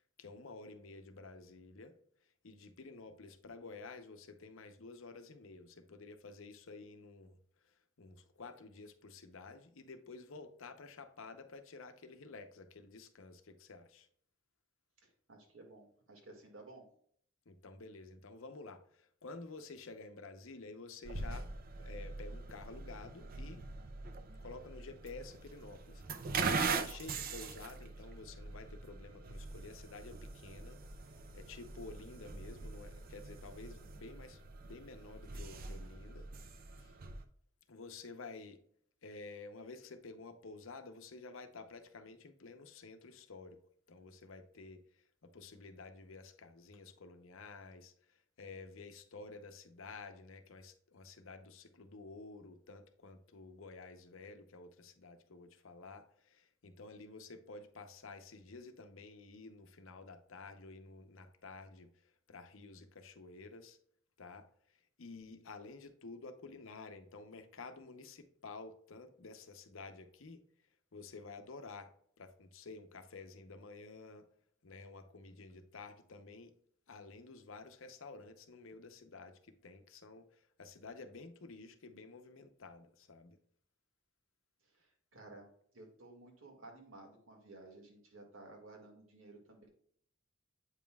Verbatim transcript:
que é uma hora e meia de Brasília, e de Pirenópolis para Goiás você tem mais duas horas e meia. Você poderia fazer isso aí num, uns quatro dias por cidade e depois voltar para Chapada para tirar aquele relax, aquele descanso. O que, que você acha? Acho que é bom. Acho que assim dá bom. Então, beleza. Então, vamos lá. Quando você chegar em Brasília, aí você já é, pega um carro alugado e coloca no G P S Pirenópolis. Tá cheio de pousada, então você não vai ter problema com escolher. A cidade é pequena, é tipo Olinda mesmo, não é? Quer dizer, talvez bem, mais, bem menor do que Olinda. Você vai, é, uma vez que você pegou uma pousada, você já vai estar praticamente em pleno centro histórico. Então, você vai ter a possibilidade de ver as casinhas coloniais, é, ver a história da cidade, né, que é uma, uma cidade do ciclo do ouro, tanto quanto Goiás Velho, que é outra cidade que eu vou te falar. Então ali você pode passar esses dias e também ir no final da tarde ou ir no, na tarde para rios e cachoeiras, tá? E além de tudo a culinária, então o mercado municipal tanto dessa cidade aqui, você vai adorar, para não sei, um cafezinho da manhã, né, uma comidinha de tarde também, além dos vários restaurantes no meio da cidade que tem, que são... A cidade é bem turística e bem movimentada, sabe? Cara, eu tô muito animado com a viagem, a gente já tá aguardando dinheiro também.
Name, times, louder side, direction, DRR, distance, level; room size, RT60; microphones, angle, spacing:
voice 1, 0.2-2.0 2.4-7.4 7.6-14.1 17.5-21.5 21.8-23.6 24.4-30.8 31.3-36.9 37.7-38.6 39.0-43.6 43.9-63.8 64.2-70.4 70.9-71.9 72.2-74.3 74.6-76.5 76.9-83.4, left 3 dB, 70° left, 8 dB, 0.7 m, -51 dB
voice 2, 15.0-16.9 84.6-85.5 85.7-89.7, right 2 dB, 70° right, 1 dB, 1.9 m, -55 dB
sound 1, 21.0-37.2, right 4 dB, 45° right, 0.5 m, -42 dB
8.3 x 5.2 x 2.3 m, 0.63 s
head